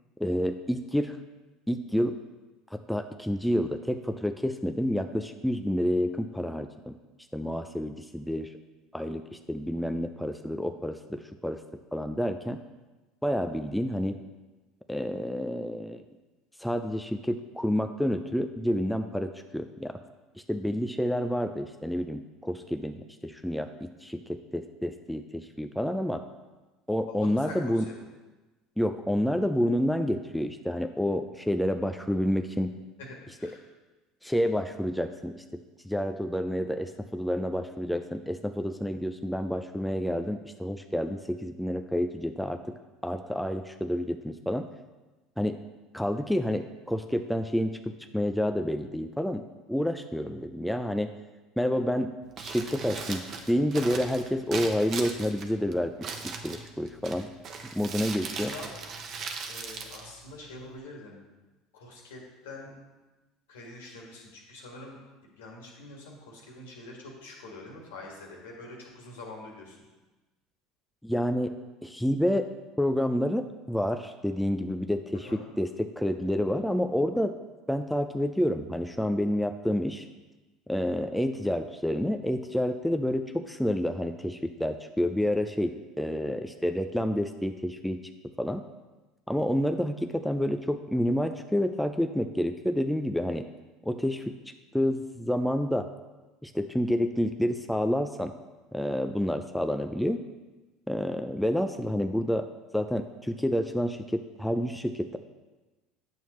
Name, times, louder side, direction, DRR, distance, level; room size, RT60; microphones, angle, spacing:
voice 1, 0.2-1.2 1.7-2.2 2.7-7.0 7.3-8.5 8.9-11.6 11.9-12.6 13.2-14.2 14.9-16.0 16.6-20.0 20.5-26.2 26.9-27.9 28.8-32.7 34.2-42.7 43.0-44.7 45.4-45.6 45.9-49.4 49.7-51.1 51.6-52.1 52.4-57.3 57.7-58.5 71.0-71.5 71.8-72.5 72.8-77.3 77.7-80.1 80.7-88.0 88.4-88.6 89.3-93.4 93.8-94.4 94.7-95.9 96.4-98.3 98.7-100.2 100.9-102.5 102.7-105.2, equal, 5° left, 7 dB, 0.5 m, -29 dB
voice 2, 27.1-27.9 33.0-33.6 58.4-58.7 59.5-61.2 61.7-62.7 63.5-69.8 75.2-75.4, left 2 dB, 75° left, -1 dB, 1.8 m, -45 dB
Crumpling crinkling, 52.2-60.8, right 5 dB, 50° right, 0.9 m, -39 dB
9.0 x 6.8 x 3.1 m, 1.2 s
hypercardioid pair, 70°, 0 cm